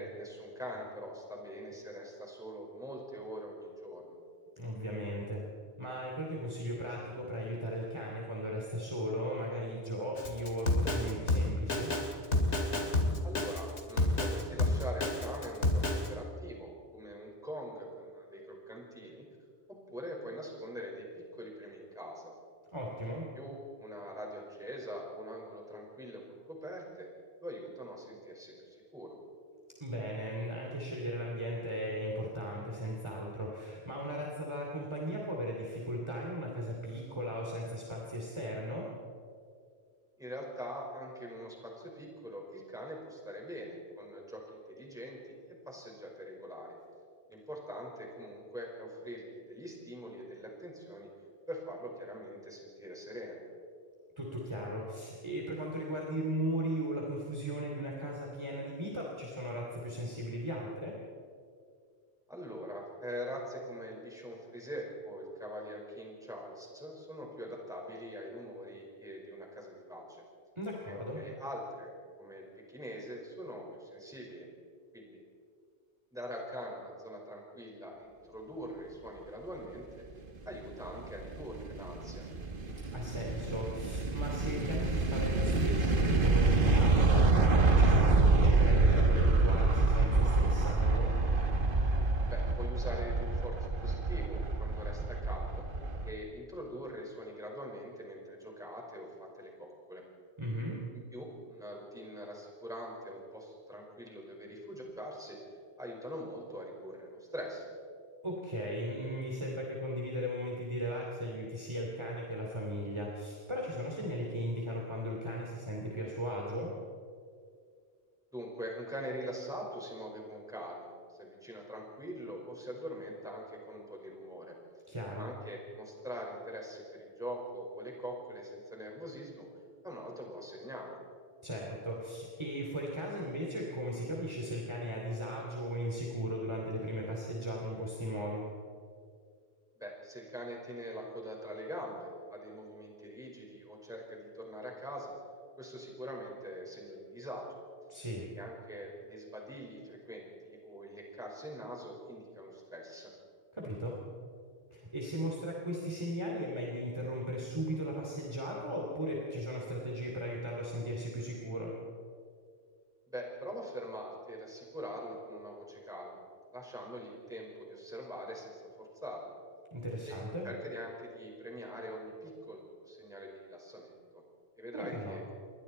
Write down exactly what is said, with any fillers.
Nessun cane però sta bene se resta solo molte ore ogni giorno. Ovviamente. Ma hai qualche consiglio pratico per aiutare il cane quando resta solo, magari giochi o accorgimenti semplici? Allora, mhmm, potresti lasciare al cane un gioco interattivo, come un Kong con dei croccantini, oppure puoi nascondere dei piccoli premi in casa. In Ottimo. più, una radio accesa o un angolo tranquillo con coperte lo aiutano a sentirsi più sicuro. Bene, anche scegliere l'ambiente è importante, senz'altro, ma una razza da compagnia può avere difficoltà in una casa piccola o senza spazio esterno? In realtà, anche in uno spazio piccolo, il cane può stare bene con giochi intelligenti e passeggiate regolari. L'importante comunque è offrirgli degli stimoli e delle attenzioni per farlo chiaramente sentire sereno. Tutto chiaro. E per quanto riguarda i rumori o la confusione di una casa piena di vita, ci sono razze più sensibili di altre? Allora, eh, razze come il Bichon Frisé o il Cavalier King Charles sono più adattabili ai rumori eh, di una casa di pace, mentre D'accordo. altre, come il pechinese, sono più sensibili. Quindi dare al cane una zona tranquilla e introdurre i suoni gradualmente aiuta anche a ridurre l'ansia. Ha senso. Ma se il cane si spaventa spesso, senza stressarlo? Beh, puoi usare il rinforzo positivo quando resta calmo e introdurre i suoni gradualmente mentre giocate o fate le coccole. In Mhm. più, una routine rassicurante e un posto tranquillo dove rifugiarsi aiutano molto a ridurre lo stress. Ok, mi sembra che condividere momenti di relax aiuti sia il cane che la famiglia. Però ci sono segnali che indicano quando il cane si sente più a suo agio? Dunque, un cane rilassato si muove con calma, si avvicina tranquillo o si addormenta anche con un po' di rumore. Chiaro. Anche mostrare interesse per il gioco o le coccole senza nervosismo è un altro buon segnale. Certo. E fuori casa invece come si capisce se il cane è a disagio o insicuro durante le prime passeggiate in posti nuovi? Beh, se il cane tiene la coda tra le gambe, ha dei movimenti rigidi o cerca di tornare a casa, questo sicuramente è segno di disagio. E Sì, anche dei sbadigli frequenti o il leccarsi il naso indicano stress. capito. E se mostra questi segnali è meglio interrompere subito la passeggiata oppure ci sono strategie per aiutarlo a sentirsi più sicuro? Beh, prova a fermarti e rassicurarlo con una voce calma, lasciandogli il tempo di osservare senza forzarlo. E Interessante. cerca di anche di premiare ogni piccolo segnale di rilassamento e vedrai che Capirò.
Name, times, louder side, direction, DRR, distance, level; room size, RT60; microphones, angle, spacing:
voice 1, 0.0-4.2 13.2-19.2 19.9-22.3 23.3-27.1 27.4-29.2 40.2-46.7 47.3-51.1 51.5-53.4 62.3-70.2 70.9-71.9 72.2-74.5 74.9-75.2 76.1-80.0 80.4-82.3 92.3-95.7 96.0-100.0 100.9-105.4 105.8-107.7 118.3-124.5 125.2-129.5 129.8-131.0 139.8-145.1 145.6-147.6 148.3-153.1 163.1-169.3 170.0-170.1 170.4-174.2 174.6-175.2, equal, 5° right, -1 dB, 5.1 m, -43 dB
voice 2, 4.6-5.4 5.8-11.9 22.7-23.3 29.8-38.9 54.2-61.0 70.6-71.2 82.9-91.1 100.4-100.8 108.2-116.7 124.9-125.3 131.4-138.5 147.9-148.3 153.5-154.0 154.7-161.7 169.7-170.5 174.7-175.2, equal, 25° right, -2 dB, 2.8 m, -37 dB
Drum kit, 10.2-16.1, left 2 dB, 90° left, 2.7 m, -29 dB
sound 1, 80.6-96.1, right 3 dB, 50° right, 1.6 m, -27 dB
28.5 x 23.0 x 4.4 m, 2.2 s
omnidirectional pair, 1.1 m